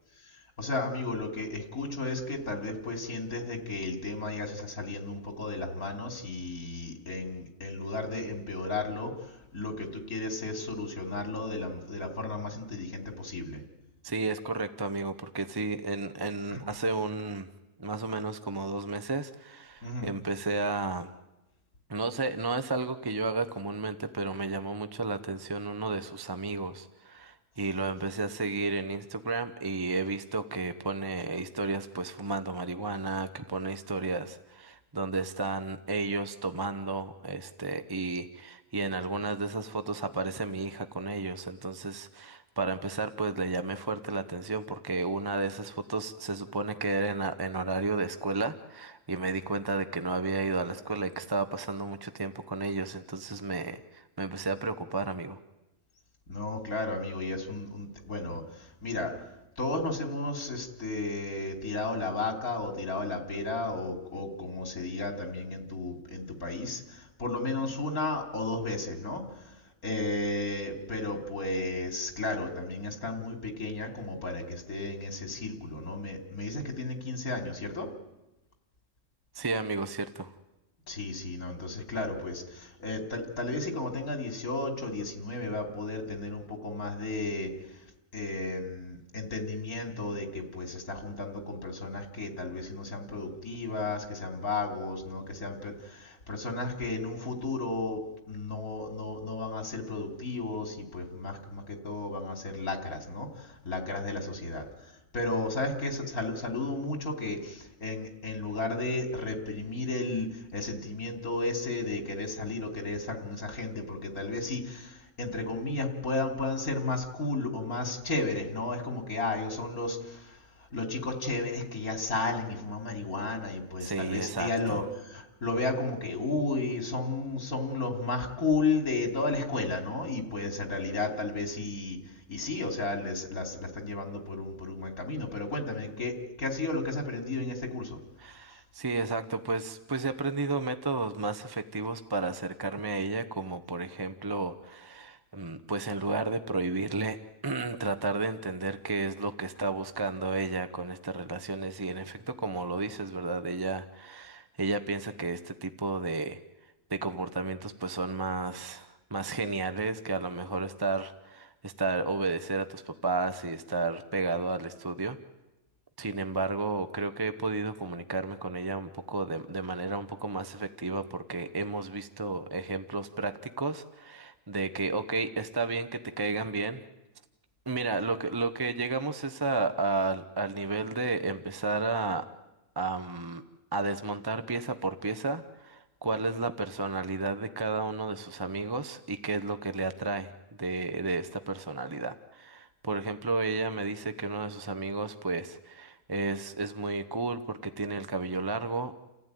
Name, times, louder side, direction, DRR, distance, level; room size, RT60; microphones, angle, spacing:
voice 1, 0.6-13.6 16.5-16.6 19.8-20.1 56.3-59.1 59.6-69.5 69.8-77.9 80.9-87.5 88.1-104.6 105.1-132.0 132.3-138.0, left 3 dB, 75° left, 3 dB, 3.4 m, -33 dB
voice 2, 14.0-17.5 17.8-21.1 21.9-55.4 79.3-80.3 123.8-124.9 138.2-147.2 147.4-156.4 156.9-165.2 166.0-176.8 177.7-182.2 182.8-183.4 183.7-190.3 190.6-198.9, right 3 dB, 20° right, 10 dB, 0.6 m, -32 dB
29.5 x 14.5 x 9.2 m, 1.0 s
omnidirectional pair, 1.5 m